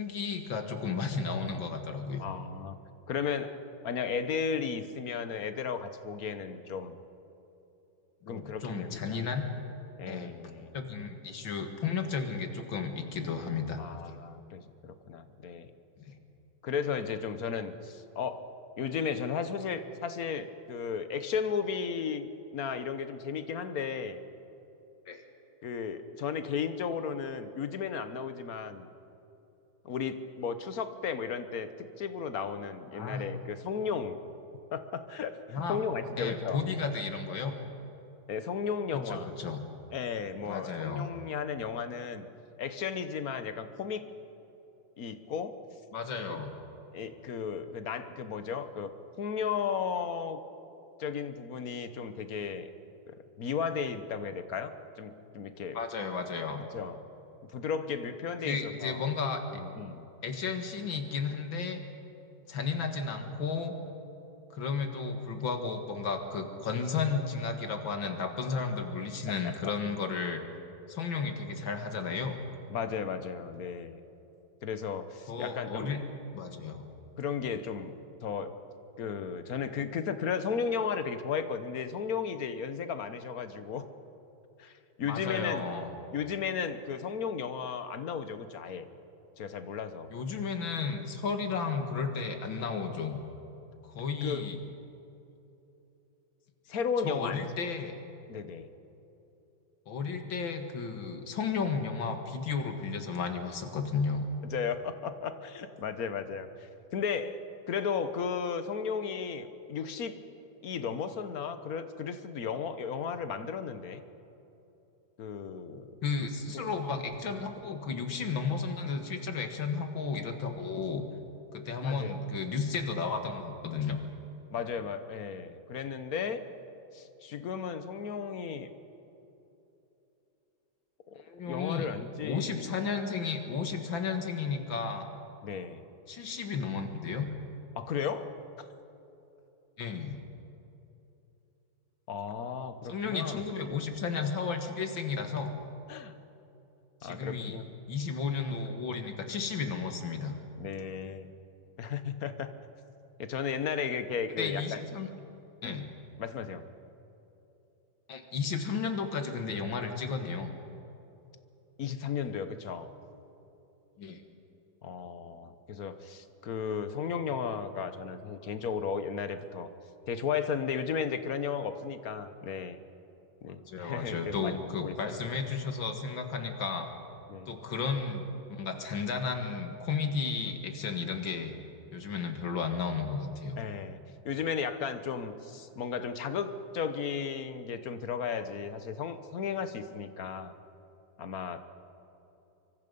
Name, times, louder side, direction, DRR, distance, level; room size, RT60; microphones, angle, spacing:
voice 1, 0.0-2.2 8.2-9.4 10.1-10.3 10.7-14.2 16.1-16.2 25.1-25.2 32.9-33.3 35.5-35.9 36.2-37.6 38.9-39.6 40.4-41.1 45.9-46.5 55.7-56.6 58.4-59.4 60.2-61.8 62.5-63.8 64.5-70.4 70.9-72.4 75.3-76.0 76.3-76.9 85.0-85.9 90.1-93.2 93.8-94.6 97.0-97.9 99.9-104.3 116.0-121.0 121.5-124.0 131.2-135.1 136.1-137.3 139.8-140.3 142.9-145.6 147.0-147.6 147.9-150.4 154.4-155.1 155.6-155.9 158.1-160.5 164.0-164.2 168.4-168.5 173.7-176.9 177.5-181.5 181.9-183.6, left 5 dB, 80° left, 6 dB, 2.5 m, -33 dB
voice 2, 2.2-2.8 3.1-3.6 3.8-6.9 8.3-9.2 10.0-10.7 13.8-15.7 16.6-18.5 18.8-24.2 25.6-28.9 29.8-34.2 34.7-36.6 38.3-39.3 39.9-42.3 42.6-44.0 45.0-45.6 46.3-46.4 46.9-50.4 51.0-52.7 53.1-55.8 56.7-57.0 57.5-59.0 59.5-60.0 69.4-69.7 72.7-74.0 74.6-75.9 77.2-77.9 78.2-78.6 79.0-83.8 84.6-84.7 85.0-85.7 86.1-88.9 89.4-90.1 94.2-94.5 96.7-97.4 98.3-98.7 104.5-107.4 107.7-110.2 110.6-114.0 115.2-115.9 116.5-116.7 121.8-122.2 124.5-126.4 126.9-128.7 131.4-132.7 135.4-135.8 137.7-138.3 142.1-143.4 145.9-146.1 147.0-147.7 150.6-151.3 151.8-152.5 153.2-154.8 155.6-155.9 156.2-156.6 161.8-162.9 164.8-169.7 170.1-172.8 173.4-175.2 177.3-177.5 183.6-184.0 184.2-190.5 191.2-191.6, left 6 dB, 55° left, 10 dB, 1.4 m, -35 dB
25.0 x 24.0 x 5.4 m, 3.0 s
omnidirectional pair, 2.1 m